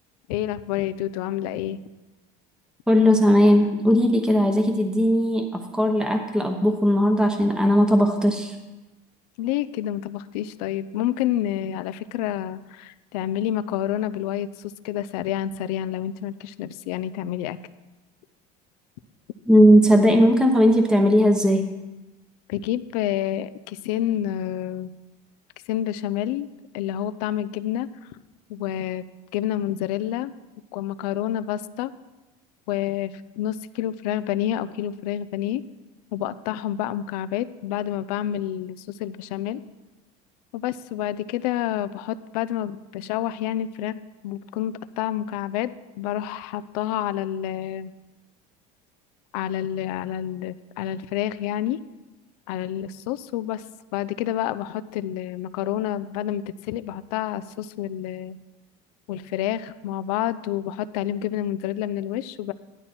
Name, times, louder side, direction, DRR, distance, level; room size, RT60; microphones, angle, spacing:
voice 1, 0.3-1.8 9.4-14.5 14.8-17.6 22.5-24.9 25.7-26.5 26.7-27.9 28.5-29.0 29.3-30.3 30.7-31.9 32.7-35.6 36.1-39.6 40.5-45.7 46.0-47.9 49.3-51.8 52.5-53.7 53.9-58.4 59.1-62.5, left 11 dB, 85° left, 13 dB, 0.7 m, -28 dB
voice 2, 2.9-8.5 19.5-21.7, equal, 5° right, 4 dB, 1.0 m, -18 dB
15.0 x 12.0 x 4.4 m, 1.1 s
cardioid pair, 135°, 19 cm